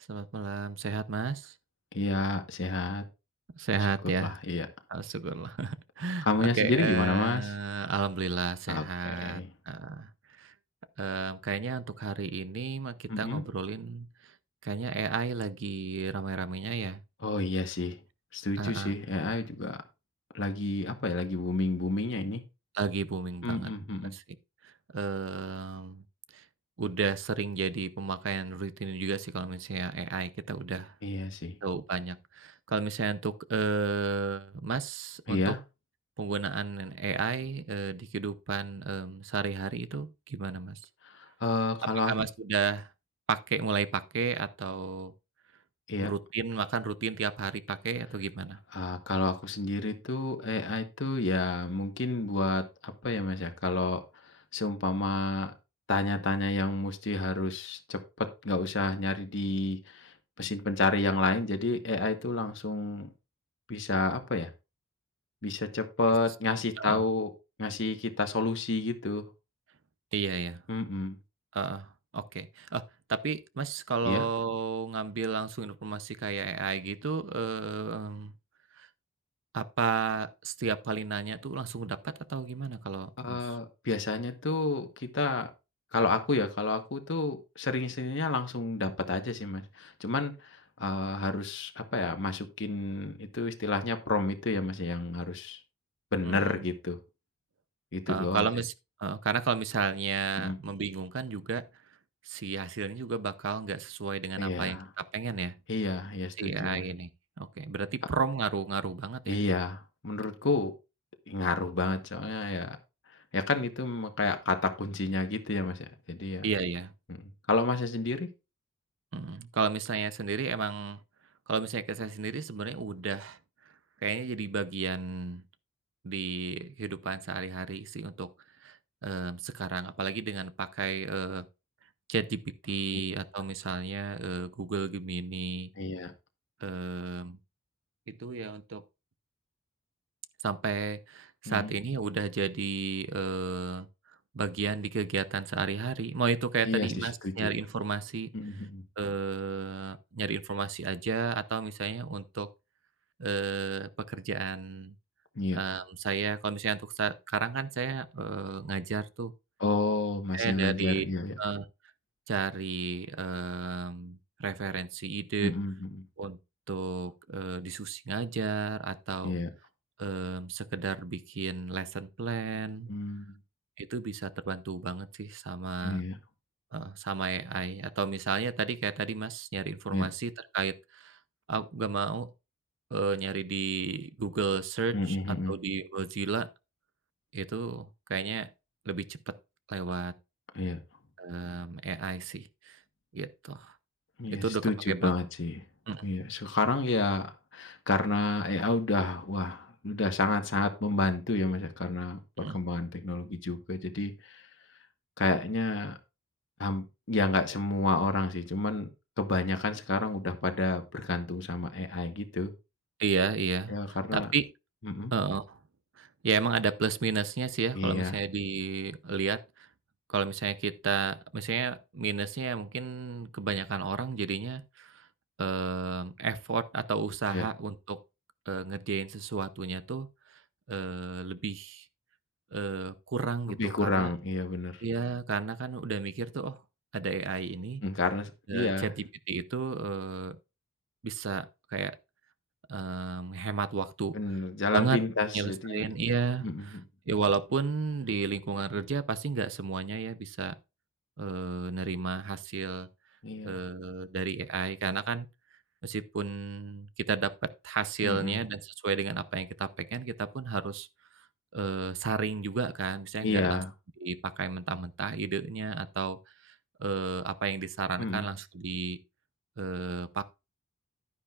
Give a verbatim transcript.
Selamat malam, sehat Mas? Iya, sehat. Sehat ya? Syukurlah, iya. Oh syukurlah. Kamunya Oke, sendiri gimana, Mas? eee, alhamdulillah Oke. sehat, heeh. Eee, kayaknya untuk hari ini mah kita Mhm. ngobrolin kayaknya A I lagi rame-ramenya ya? Oh iya sih, setuju sih. Heeh, A I juga lagi, apa ya, lagi booming-booming-nya ini. lagi booming banget, Mhm bener mhm. sih. Mmm, udah sering jadi pemakaian rutin juga sih kalau misalnya A I kita udah Iya sih. tahu banyak. Kalau misalnya untuk, eee, Mas, untuk Iya? penggunaan A I, eee, di kehidupan, mmm, sehari-hari itu gimana, Mas? Eee, kalau Apakah Mas sudah pakai mulai pakai atau iya, rutin bahkan rutin tiap hari pakai atau gimana? eee, kalau aku sendiri tuh A I tuh ya mungkin buat, apa ya, Mas, ya, kalau seumpama tanya-tanya yang musti harus cepet, nggak usah nyari di mesin pencari yang lain, jadi A I itu langsung bisa, apa ya, bisa cepet Bis ngasih heeh, tahu ngasih kita solusi gitu. iya iya, Mhm. heeh, oke. Oh, tapi Mas kalau Iya ngambil langsung informasi kayak A I gitu, mmm, apa setiap kali nanya tuh langsung dapat atau gimana kalau Mas? Eee, biasanya tuh kita kalau aku ya, kalau aku tuh sering-seringnya langsung dapat aja sih, Mas. Cuman, eee, harus apa ya, masukin itu istilahnya prompt itu ya, Mas, yang harus bener Mhm. gitu. Itu Heeh, doang kalau sih. mis heeh, karena kalau misalnya Mhm. membingungkan juga, si hasilnya juga bakal nggak sesuai dengan apa yang Iya kita pengen ya, iya iya si setuju, A I Mas. ini. Oke, berarti A prompt ngaruh ngaruh banget ya? iya, menurutku ngaruh banget soalnya ya ya kan itu me kayak kata kuncinya gitu ya, Mas, ya. Jadi ya Iya iya, mhm. Kalau Masnya sendiri? mhm. Kalau misalnya sendiri emang kalau misalnya ke saya sendiri sebenarnya udah kayaknya jadi bagian di kehidupan sehari-hari sih untuk, mmm, sekarang apalagi dengan pakai, eee, ChatGPT Iya atau misalnya, eee, Google Gemini, iya. mmm, itu ya untuk sampai saat Mhm. ini ya udah jadi, eee, bagian di kegiatan sehari-hari. Mau itu kayak Iya tadi sih Mas setuju. nyari informasi, Mhm mhm. eee, nyari informasi aja atau misalnya untuk, eee, pekerjaan, Iya. mmm, saya kalau misalnya untuk sekarang kan saya, eee, ngajar tuh. Oh, Saya masih dari ngajar, iya iya. heeh, cari, mmm, referensi ide Mhm mhm. untuk, eee, diskusi ngajar atau Iya. Mmm, sekedar bikin lesson plan, Mmm, itu bisa terbantu banget sih sama iya heeh, sama A I atau misalnya tadi kayak tadi Mas nyari iya. informasi terkait aku nggak mau, eee, nyari di Google Search Mhm atau mhm. di Mozilla, itu kayaknya lebih cepet lewat, Iya mmm, A I sih, gitu. iya Itu udah setuju kepake banget banget sih. mhm, Iya, sekarang ya karena A I udah wah, udah sangat-sangat membantu ya, Mas, ya, karena mhm, perkembangan teknologi juga. Jadi kayaknya ham ya nggak semua orang sih, cuman kebanyakan sekarang udah pada bergantung sama A I gitu. iya iya, Ya karena tapi mhm, heeh. Ya emang ada plus minusnya sih ya kalau iya misalnya dilihat, kalau misalnya kita misalnya minusnya ya mungkin kebanyakan orang jadinya, mmm, effort atau usaha iya untuk, eee, ngerjain sesuatunya tuh, eee, lebih, eee, kurang gitu lebih karena kurang, iya bener. iya karena kan udah mikir tuh, "Oh ada A I ini, Mmm, karena eee, iya ChatGPT itu, eee, bisa kayak, eee, menghemat waktu bener, jalan banget untuk pintas jadi nyelesain" iya. mhm mhm, Ya walaupun di lingkungan kerja pasti nggak semuanya ya bisa, eee, nerima hasil, iya eee, dari A I karena kan meskipun kita dapat hasilnya mhm, dan sesuai dengan apa yang kita pengen, kita pun harus, eee, saring juga kan, misalnya nggak iya, langsung dipakai mentah-mentah idenya atau, eee, apa yang disarankan mhm, langsung di, eee, pap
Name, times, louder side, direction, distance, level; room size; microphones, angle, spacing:
voice 1, 0.1-1.5 3.5-4.3 4.9-10.1 10.4-10.5 11.0-14.1 14.6-17.0 18.6-18.9 22.7-23.7 24.1-24.2 24.6-26.0 26.3-26.4 26.8-30.9 31.6-35.6 36.2-40.8 42.1-42.9 43.3-45.1 46.0-48.6 66.8-67.0 70.1-70.6 71.5-72.8 73.1-78.3 78.8-78.9 79.5-83.6 96.3-96.6 98.1-98.7 99.0-101.7 102.3-105.5 106.4-107.1 107.4-109.4 116.4-116.9 119.1-121.0 121.5-123.4 124.0-125.4 126.0-128.3 128.6-128.8 129.0-131.5 132.1-135.7 136.6-137.4 138.1-138.8 140.4-143.9 144.3-148.3 149.0-152.5 153.2-154.9 155.5-159.3 160.3-161.1 161.4-161.6 162.3-165.5 166.2-166.4 166.7-169.4 170.0-172.9 173.8-176.0 176.7-181.2 181.5-182.3 182.9-186.5 187.3-188.5 188.9-189.3 189.7-190.1 191.2-192.8 193.1-193.7 194.3-195.1 195.9-196.1 202.4-202.6 213.0-214.5 215.1-215.6 216.0-219.7 220.1-225.1 225.4-228.0 228.5-230.1 230.7-231.8 232.5-234.1 234.8-236.6 236.9-237.8 238.5-240.4 241.0-242.0 242.7-244.2 244.7-245.0 245.3-246.8 247.1-250.5 251.2-252.9 253.4-255.3 255.8-260.9 261.5-263.6 264.0-266.2 266.4-266.5 266.8-269.0 269.6-270.2, right 5 dB, 65° right, 0.6 m, -32 dB
voice 2, 1.9-3.0 4.2-4.7 6.2-7.4 8.7-9.5 13.1-13.4 17.2-18.0 18.3-19.8 20.3-22.4 23.4-24.1 31.0-31.6 35.3-35.6 41.0-42.1 45.9-46.1 48.7-54.0 54.5-55.5 55.9-63.1 63.7-64.5 65.4-67.3 67.6-69.2 70.7-71.2 74.0-74.2 83.2-85.5 85.9-95.6 96.1-97.0 97.9-98.5 100.4-100.6 104.4-104.8 105.7-106.8 109.3-110.7 111.3-112.8 113.3-116.5 117.5-118.3 135.8-136.1 141.5-141.7 146.6-147.5 148.3-148.8 155.3-155.6 159.6-161.3 165.4-166.0 169.2-169.5 172.9-173.4 175.8-176.2 179.9-180.1 184.9-185.5 190.5-190.8 194.2-195.6 196.0-204.4 205.2-206.0 206.6-208.9 209.2-212.5 213.7-214.3 214.8-215.1 217.7-218.1 227.3-227.5 233.5-234.8 237.8-238.9 244.1-245.9 246.4-246.7 253.2-253.6 258.0-258.4 263.2-263.7 268.0-268.3, left 3 dB, 60° left, 1.2 m, -30 dB
11.0 x 9.9 x 2.4 m
head